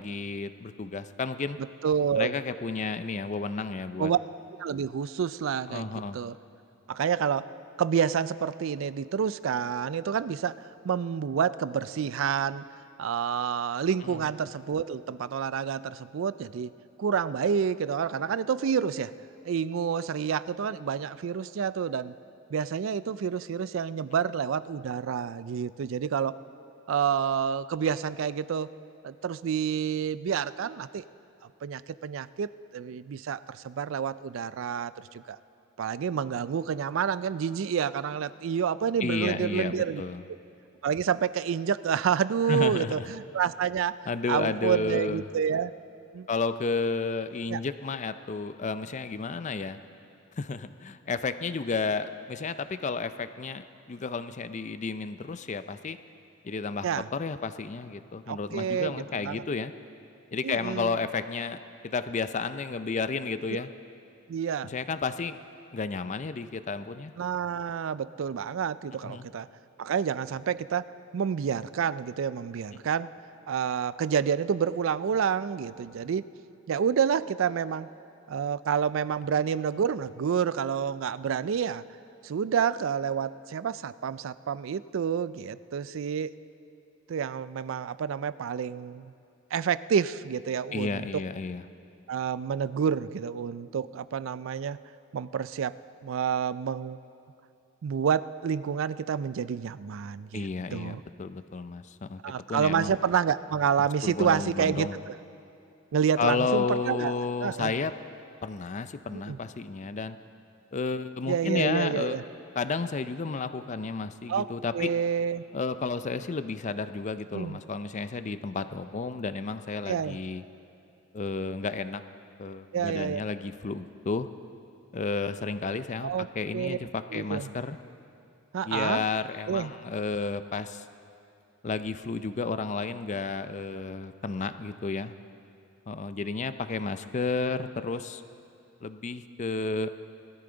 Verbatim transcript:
Lagi bertugas, kan mungkin Betul. mereka kayak punya ini ya, wewenang ya buat Wewenangnya lebih khususlah kayak Heeh gitu. heeh. Makanya kalau kebiasaan seperti ini diteruskan, itu kan bisa membuat kebersihan, eee, lingkungan Mhm. tersebut, tempat olahraga tersebut jadi kurang baik gitu kan, karena kan itu virus ya, ingus, riak itu kan banyak virusnya tuh dan biasanya itu virus-virus yang nyebar lewat udara gitu. Jadi kalau, eee, kebiasaan kayak gitu, eee, terus dibiarkan nanti, eee, penyakit-penyakit, eee, bisa tersebar lewat udara, terus juga apalagi mengganggu kenyamanan kan jijik ya karena ngelihat, "Iya apa ini Iya iya, berlendir-lendir," gitu. betul. Apalagi sampai keinjek, aduh gitu rasanya Aduh ampun kayak gitu aduh. ya. Mhm. Kalau Ya. keinjek mah atuh, eee, maksudnya gimana ya, efeknya juga misalnya tapi kalau efeknya juga kalau misalnya didiemin terus ya pasti jadi tambah Ya. kotor ya pastinya gitu. Menurut Oke, Mas juga mungkin gitu kayak kan. gitu ya. Jadi kayak emang kalau Mhm. efeknya kita kebiasaan nih ngebiarin gitu I ya, iya. misalnya kan pasti nggak nyaman ya di kita pun ya. Nah, betul banget gitu kalau Mhm. kita makanya jangan sampai kita membiarkan gitu ya, Mhm. membiarkan, eee, kejadian itu berulang-ulang gitu. Jadi ya udahlah kita memang, eee, kalau memang berani menegur, menegur, kalau nggak berani ya sudah ke lewat siapa, satpam-satpam itu gitu sih. Itu yang memang apa namanya, paling efektif gitu ya Iya untuk, iya iya. eee, menegur gitu, untuk apa namanya, mempersiap eee, membuat lingkungan kita menjadi nyaman Iya iya, gitu. betul betul Mas, heeh, Heeh, kita pun kalau emang Masnya pernah nggak mengalami situasi kayak gitu berbondong-bondong. tuh? Ngelihat Kalau langsung pernah nggak? Heeh. saya pernah sih, pernah Mhm. pastinya dan, eee, Iya mungkin iya ya, iya iya eee, iya. kadang saya juga melakukannya masih gitu, Oke. tapi, eee, kalau saya sih lebih sadar juga gitu loh Mmm. Mas, kalau misalnya saya di tempat umum dan emang saya Iya iya. lagi, eee, nggak enak, eee, Iya iya badannya iya. lagi flu gitu, eee, seringkali saya mah pakai Oke, ini aja, pakai iya. masker, Heeh, biar emang, oke. eee, pas lagi flu juga orang lain nggak, eee, kena gitu ya. Heeh, jadinya pakai masker terus lebih ke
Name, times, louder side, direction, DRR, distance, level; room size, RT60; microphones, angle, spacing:
voice 1, 0.0-1.6 2.2-4.1 5.7-6.2 14.0-14.2 39.0-40.2 42.5-43.0 44.1-45.2 46.3-49.8 50.4-56.0 56.4-56.9 57.1-59.7 60.3-63.7 64.6-65.4 65.7-67.1 69.0-69.3 72.7-72.8 90.7-91.6 100.3-102.2 102.5-102.9 104.0-105.0 106.2-107.9 108.4-110.2 110.7-112.2 112.6-114.9 115.5-120.4 121.1-122.0 122.4-124.3 124.9-126.1 126.4-127.8 128.6-130.9 131.6-135.1 135.9-138.2 138.8-139.9, left 4 dB, 35° left, 12 dB, 0.4 m, -32 dB
voice 2, 1.8-2.3 4.0-4.2 4.6-6.4 6.9-7.4 7.8-10.5 10.8-12.6 13.0-16.7 17.0-19.1 19.4-22.1 22.5-26.4 26.9-28.7 29.0-31.0 31.6-35.4 35.8-40.0 40.8-43.9 44.3-45.7 46.1-46.3 47.5-47.6 56.8-57.1 58.3-59.4 60.4-61.0 64.3-64.7 67.2-69.5 69.8-70.8 71.1-73.1 73.5-76.2 76.7-77.9 78.3-81.8 82.2-86.3 87.1-89.1 89.5-91.2 92.1-94.8 95.1-95.7 96.0-97.0 97.8-101.0 102.2-105.2 105.9-107.1 107.4-107.7 109.1-109.4 111.3-112.2 114.3-114.5 114.7-115.4 117.3-117.6 119.9-120.2 122.7-123.2 126.0-126.3 126.5-126.8 127.1-127.5 128.5-129.0 129.5-129.7, right 7 dB, 70° right, 16 dB, 0.4 m, -28 dB
20.0 x 13.5 x 3.9 m, 2.7 s
head